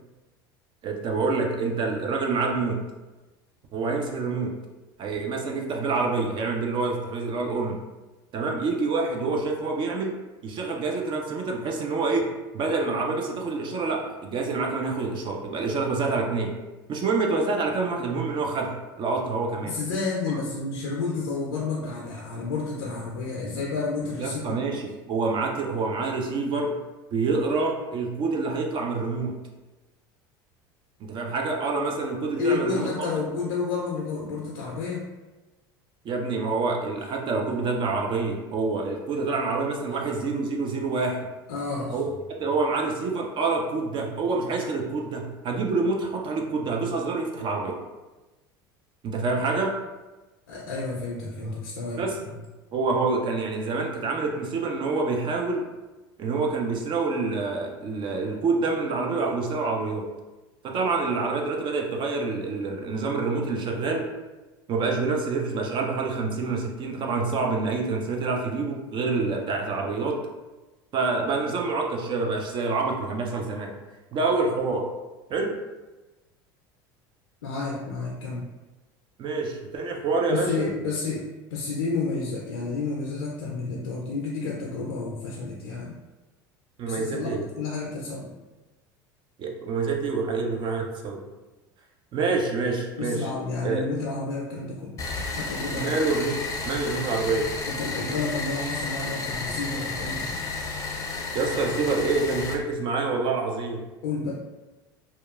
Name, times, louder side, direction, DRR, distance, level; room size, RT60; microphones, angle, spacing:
voice 1, 0.8-2.8 3.7-4.5 5.0-7.8 8.3-10.1 10.4-12.3 12.5-16.5 16.9-19.7 24.2-26.7 27.1-29.3 31.1-33.1 36.0-41.2 41.9-42.1 42.4-47.8 49.0-49.7 52.0-52.1 52.7-55.6 56.2-60.0 60.6-64.1 64.7-70.2 70.9-73.7 74.1-74.9 75.3-75.5 79.2-80.7 86.8-87.4 89.4-91.2 92.1-93.3 93.6-93.8 95.8-96.4 96.6-97.5 101.3-103.9, right 3 dB, 45° right, 2 dB, 0.4 m, -27 dB
voice 2, 19.6-24.6 32.4-35.1 39.9-40.0 41.5-42.0 50.5-52.0 77.4-78.5 80.3-81.2 81.5-86.0 86.9-88.3 93.0-95.0 95.3-95.9 97.7-100.4 101.6-101.7 104.0-104.3, left 4 dB, 90° left, -3 dB, 0.4 m, -30 dB
worn engine idle, 95.0-102.5, left 3 dB, 25° left, 0.5 m, -32 dB
2.8 x 2.2 x 2.3 m, 1.1 s
hypercardioid pair, 80°, 12 cm